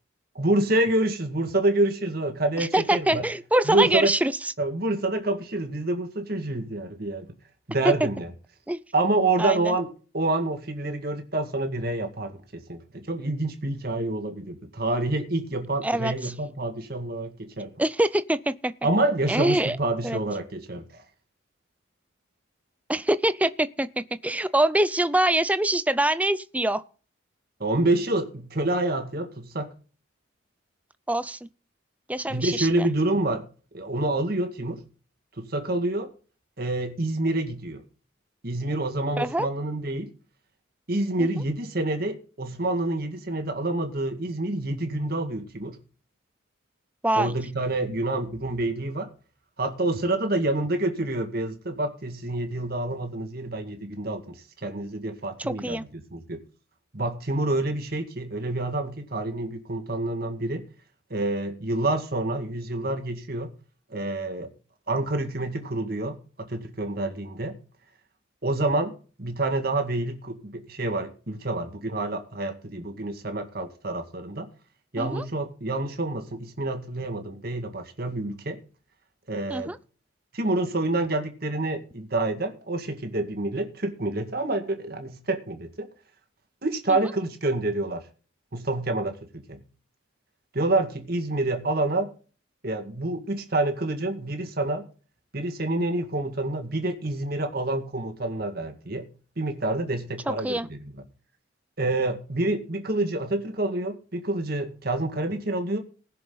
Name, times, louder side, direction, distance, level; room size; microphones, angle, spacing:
voice 1, 0.4-3.3 3.6-4.1 4.6-7.3 7.7-8.3 8.9-9.9 10.1-17.7 18.8-20.8 27.6-29.7 32.3-33.4 33.7-34.8 35.4-36.1 36.6-37.8 38.4-40.1 40.9-45.8 47.2-49.1 49.6-56.4 56.9-60.6 61.1-63.5 63.9-64.5 64.9-67.6 68.4-68.9 69.2-74.5 74.9-78.6 79.3-79.7 80.3-85.9 86.6-88.0 88.5-89.6 90.5-92.1 92.6-94.9 95.3-99.1 99.4-101.0 101.8-105.8, right 2 dB, 50° right, 2.0 m, -27 dB
voice 2, 2.6-4.5 8.7-8.8 9.4-9.7 15.8-16.3 17.8-18.7 19.3-19.8 20.0-20.2 22.9-26.8 31.1-31.4 32.1-32.7 39.2-39.5 47.0-47.3 55.4-55.8 75.0-75.3 79.5-79.8 86.9-87.0 100.4-100.7, right 1 dB, 5° right, 0.5 m, -24 dB
20.0 x 6.8 x 4.0 m
head